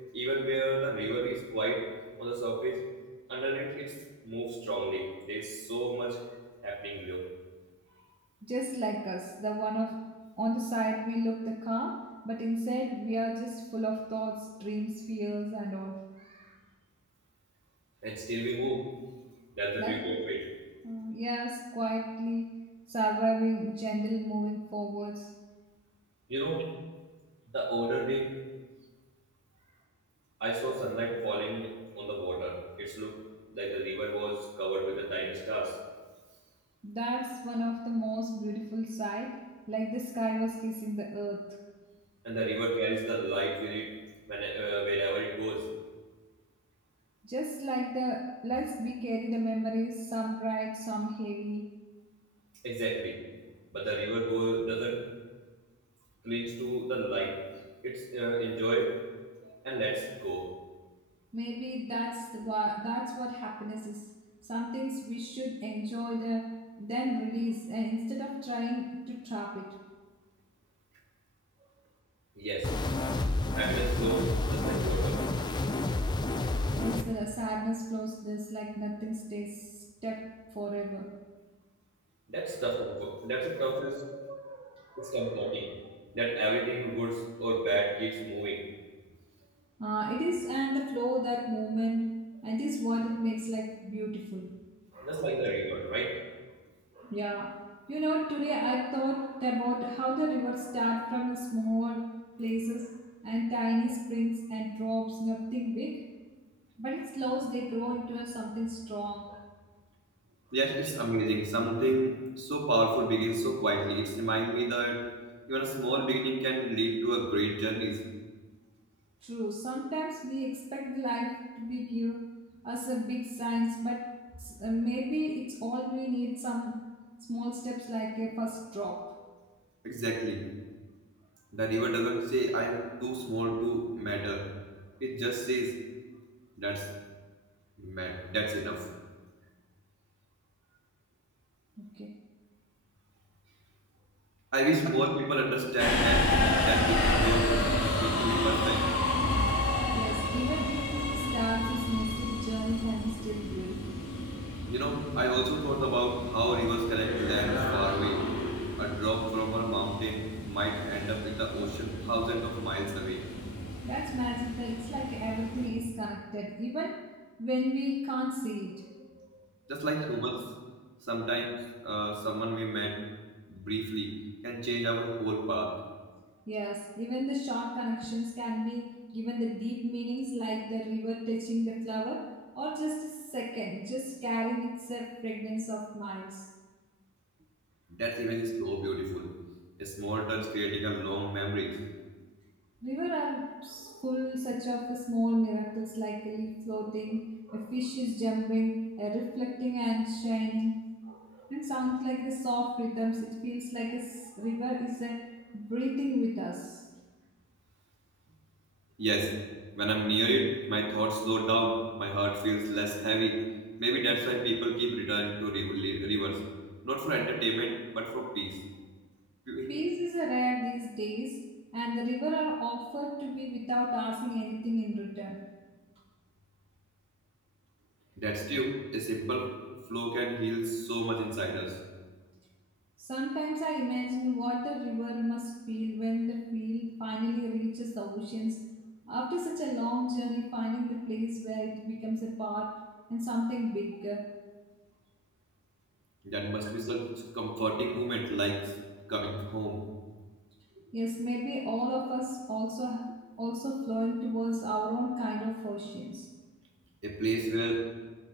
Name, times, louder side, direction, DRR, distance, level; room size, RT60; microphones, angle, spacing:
voice 1, 0.1-1.9 2.2-2.8 3.3-3.9 4.2-6.2 6.6-7.3 18.0-18.9 19.6-20.5 26.3-26.7 27.5-28.3 30.4-33.2 33.5-35.8 42.2-43.9 44.3-45.7 52.6-53.2 53.7-55.1 56.2-57.4 57.8-59.0 59.4-60.5 72.4-72.7 73.5-75.2 82.3-84.0 85.0-85.7 86.1-88.7 95.0-96.2 110.5-115.1 115.5-118.0 129.8-130.5 131.5-134.5 135.0-135.8 136.6-136.9 137.8-138.8 144.5-146.3 146.6-147.5 148.0-148.9 154.7-158.2 158.8-163.2 169.7-170.4 171.0-173.0 173.5-174.2 174.4-175.9 187.9-189.3 189.8-191.8 193.8-194.0 196.7-196.8 197.5-197.7 201.1-201.5 209.0-209.3 209.8-213.4 213.8-216.4 216.8-218.6 219.5-219.7 228.2-229.6 229.9-231.8 246.2-247.1 247.3-248.7 249.1-249.8 250.8-250.9 257.0-257.8, right 2 dB, 55° right, 1 dB, 1.9 m, -31 dB
voice 2, 8.5-10.0 10.4-12.0 12.2-16.5 19.8-20.0 20.8-22.5 22.9-25.3 36.8-39.4 39.7-41.6 47.2-51.7 61.3-64.1 64.5-66.5 66.8-69.8 76.8-79.7 80.0-81.1 83.6-85.5 89.8-92.1 92.4-94.5 94.9-95.5 96.9-97.6 97.9-103.0 103.2-106.0 106.8-109.5 119.2-122.3 122.6-124.1 124.4-126.9 127.2-129.4 141.8-142.1 149.9-154.5 163.8-167.0 167.4-169.5 176.5-186.4 192.8-200.8 201.5-205.3 205.5-206.9 219.7-221.4 221.7-225.4 233.0-238.7 239.1-242.8 243.1-244.3 250.9-253.1 253.4-256.3, equal, 25° right, 1 dB, 0.7 m, -33 dB
sound 1, 72.6-77.0, left 2 dB, 20° left, 0.5 m, -30 dB
Subway metro underground, 145.8-165.7, left 1 dB, 80° left, 2.5 m, -31 dB
12.5 x 6.8 x 7.2 m, 1.3 s
head